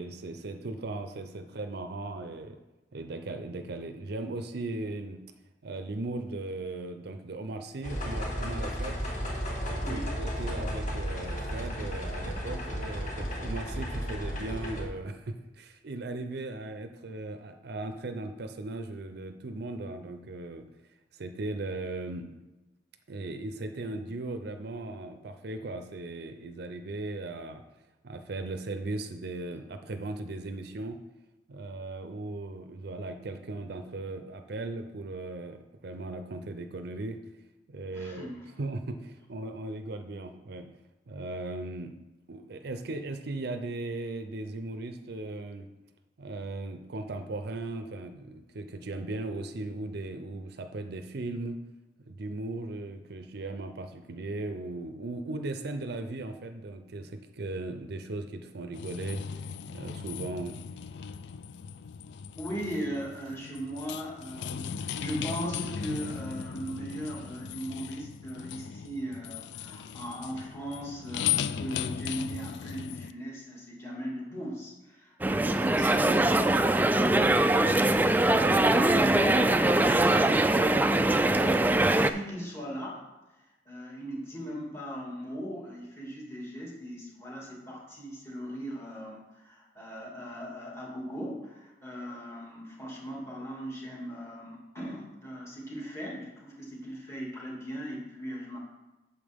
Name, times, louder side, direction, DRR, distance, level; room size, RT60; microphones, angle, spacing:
voice 1, 0.0-2.6 2.9-5.2 5.6-9.0 9.7-20.7 21.1-22.3 23.1-27.6 28.0-31.0 31.5-37.2 37.7-38.3 38.6-40.7 41.1-41.9 42.3-45.7 46.2-51.6 52.0-59.2 59.7-60.6, right 2 dB, 60° right, 8 dB, 0.6 m, -37 dB
sound 1, 7.8-14.8, equal, 45° left, 1.8 m, -34 dB
voice 2, 9.8-10.1 37.9-38.5 62.4-77.9 78.2-83.0 83.7-98.6, equal, 15° left, -4 dB, 2.2 m, -38 dB
sound 2, 58.7-73.1, left 8 dB, 70° left, 0.3 m, -37 dB
sound 3, 75.2-82.1, right 2 dB, 10° right, 0.3 m, -23 dB
8.7 x 7.1 x 3.5 m, 1.1 s
head